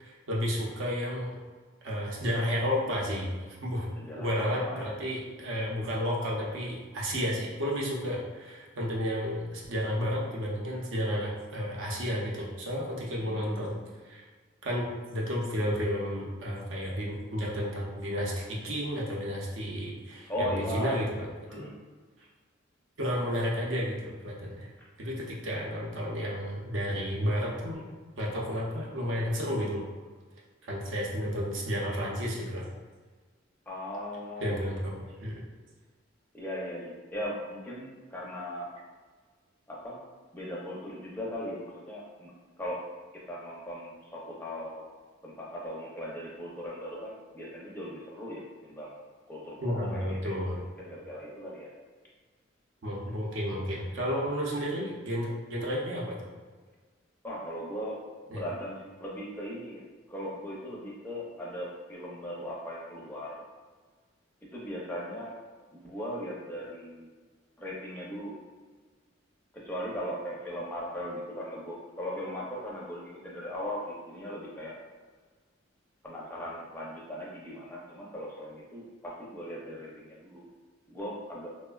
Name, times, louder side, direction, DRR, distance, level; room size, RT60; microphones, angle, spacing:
voice 1, 0.0-1.4 1.8-3.3 3.6-3.9 4.1-13.8 14.0-14.2 14.6-21.3 21.6-21.7 23.0-24.7 25.0-27.9 28.2-29.8 30.7-32.7 34.4-34.9 35.2-35.4 49.6-50.6 52.8-56.2 58.3-58.4, equal, 70° right, -4 dB, 0.6 m, -32 dB
voice 2, 3.9-5.0 13.2-13.8 20.3-20.9 21.5-21.7 33.7-34.7 36.3-38.7 39.7-40.0 40.3-42.3 42.6-42.9 43.1-44.9 45.2-49.0 49.3-50.3 50.8-51.7 57.2-58.0 58.3-59.8 60.1-63.4 64.5-65.4 65.7-67.1 67.6-68.4 69.5-74.8 76.0-80.4 80.9-81.5, equal, 10° left, -5 dB, 0.4 m, -38 dB
3.2 x 2.1 x 2.2 m, 1.4 s
head